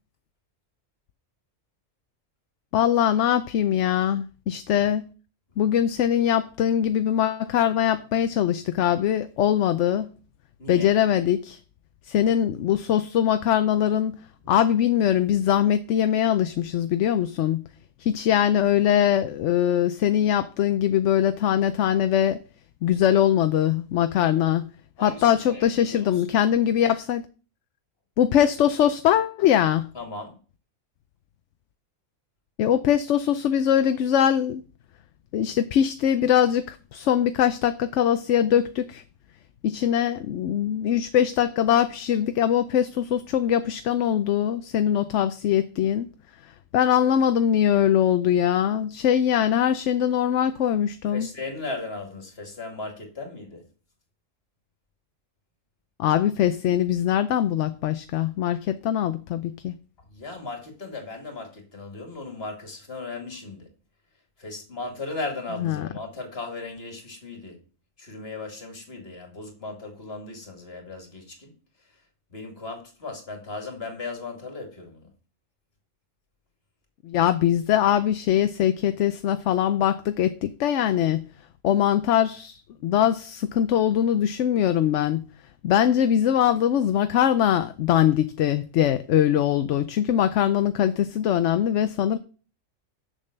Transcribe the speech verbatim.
Vallahi ne yapayım ya? İşte bugün senin yaptığın gibi bir makarna yapmaya çalıştık abi. Olmadı. Niye? Beceremedik. Senin bu soslu makarnaların abi bilmiyorum biz zahmetli yemeğe alışmışız biliyor musun? Hiç yani öyle e, senin yaptığın gibi böyle tane tane ve güzel olmadı makarna. Hatta Hangisi çok da zahmetli biliyor şaşırdım. musun? Kendim gibi yapsaydım. Bu pesto sos var ya. Tamam. E o pesto sosu biz öyle güzel işte pişti birazcık son birkaç dakika kalasıya döktük. İçine üç beş dakika daha pişirdik ama o pesto sos çok yapışkan oldu senin o tavsiye ettiğin. Ben anlamadım niye öyle oldu ya. Şey yani her şeyinde normal koymuştum. Fesleğeni nereden aldınız? Fesleğen marketten miydi? Abi fesleğeni biz nereden bulak başka? Marketten aldık tabii ki. Ya marketten de ben de marketten alıyorum. Onun markası falan önemli şimdi. Fes mantarı nereden aldınız ama? Ha. Mantar kahverengileşmiş miydi? Çürümeye başlamış mıydı? Yani bozuk mantar kullandıysanız veya biraz geçkin. Benim kıvam tutmaz. Ben taze ben beyaz mantarla yapıyorum bunu. Ya biz de abi şeye S K T'sine falan baktık ettik de yani o mantarda sıkıntı olduğunu düşünmüyorum ben. Bence bizim aldığımız makarna dandikti de öyle oldu. Çünkü makarnanın kalitesi de önemli ve sanırım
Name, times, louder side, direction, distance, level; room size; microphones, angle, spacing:
voice 1, 2.7-5.0 5.6-10.1 10.7-11.6 12.0-14.2 14.5-17.6 18.0-22.4 22.8-24.6 25.0-27.2 28.2-29.9 32.6-34.6 35.3-39.0 39.6-46.1 46.7-51.3 56.0-59.7 65.6-65.9 77.0-81.2 81.6-85.2 85.6-92.2, left 10 dB, 70° left, 0.9 m, -22 dB
voice 2, 10.6-10.9 25.0-26.3 29.9-30.4 51.1-53.7 60.0-63.7 64.4-67.6 68.0-71.5 71.8-72.0 72.3-75.1, left 3 dB, 50° left, 2.5 m, -37 dB
7.1 x 6.7 x 6.5 m
omnidirectional pair, 1.4 m